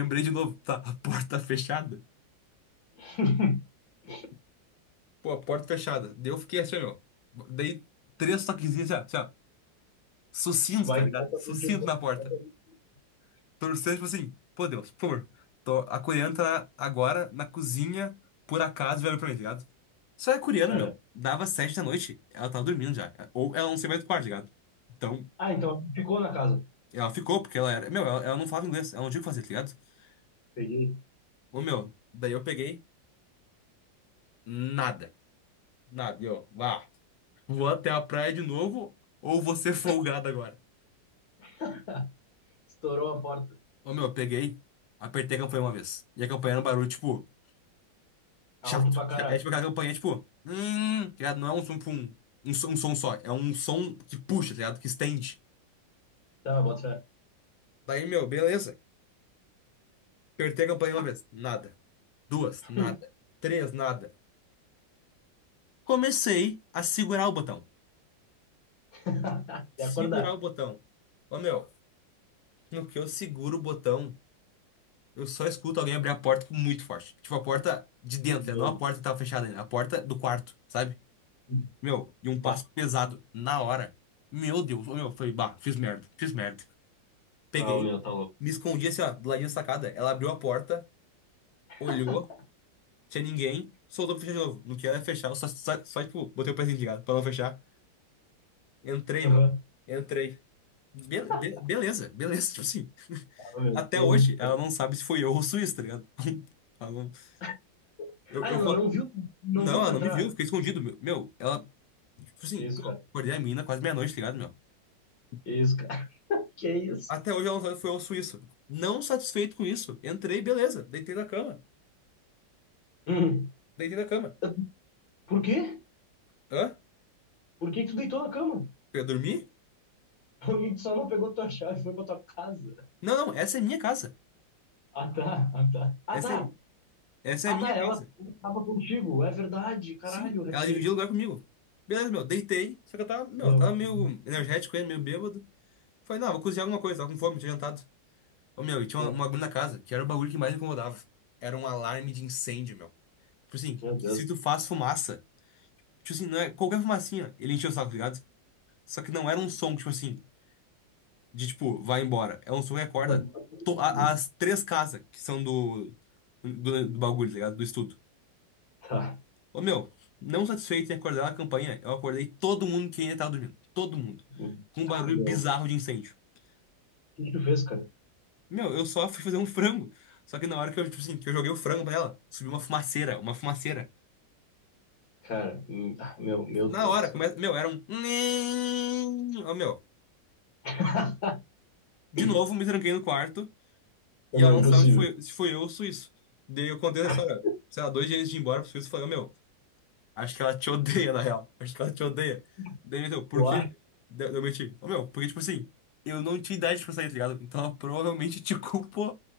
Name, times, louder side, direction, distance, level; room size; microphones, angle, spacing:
voice 1, 0.0-2.0 5.2-7.0 7.3-7.8 8.2-9.3 10.3-11.2 11.5-12.2 13.6-14.3 14.6-15.2 15.7-18.2 18.5-19.6 20.2-24.5 25.0-25.3 26.9-29.7 31.5-32.8 34.5-35.1 35.9-36.9 37.5-38.9 39.2-40.6 43.8-44.6 45.0-47.2 48.6-48.8 49.2-52.1 52.4-55.3 57.9-58.7 60.4-61.7 62.3-62.9 63.4-64.1 65.9-67.6 69.8-70.8 71.3-71.7 72.7-74.1 75.2-80.4 80.7-80.9 81.8-83.9 84.3-86.6 87.5-87.9 88.4-90.9 91.8-92.2 93.1-97.6 98.8-99.4 99.9-100.4 100.9-106.4 106.8-107.3 108.3-108.8 109.6-111.7 112.4-114.5 117.1-118.4 118.7-121.6 123.8-124.3 126.5-126.7 128.9-129.4 133.0-134.1 136.1-136.5 137.2-138.0 140.1-141.4 141.9-145.5 146.1-147.8 148.6-151.0 151.4-152.9 153.5-153.8 154.1-155.2 156.1-158.2 158.9-160.2 161.3-163.2 163.7-165.9 166.4-167.9 169.5-169.9 170.2-174.2 174.8-176.1 178.5-179.9 180.3-183.9 186.6-189.8 192.1-193.5 194.3-196.1 196.5-197.4 197.8-199.3 200.2-202.4 202.8-203.7 204.1-205.7 206.1-209.1, left 9 dB, 65° left, 1.4 m, -30 dB
voice 2, 3.0-3.6 4.0-4.3 10.8-11.9 12.2-12.4 20.7-20.9 25.4-26.6 30.6-31.0 39.8-39.9 41.4-42.1 42.8-43.5 48.6-49.3 56.4-57.0 62.8-62.9 68.9-70.3 78.4-78.7 81.5-81.6 82.4-82.5 87.6-88.3 91.7-92.2 99.2-99.6 101.3-101.4 103.4-104.3 107.4-107.5 108.0-110.2 112.6-113.0 115.5-116.0 116.3-117.1 123.1-123.5 124.4-124.5 125.3-125.8 127.6-128.7 130.4-132.7 134.9-136.5 137.5-140.8 143.4-144.1 149.0-149.2 153.8-154.2 163.1-163.3 163.9-164.1 168.8-169.2 174.4-174.6 174.9-175.4 177.2-177.9 185.2-186.9 190.6-191.4 192.2-192.4 194.3-195.0 197.0-197.2 203.3-203.6, left 4 dB, 85° left, 2.4 m, -28 dB
4.4 x 2.6 x 4.1 m
omnidirectional pair, 2.1 m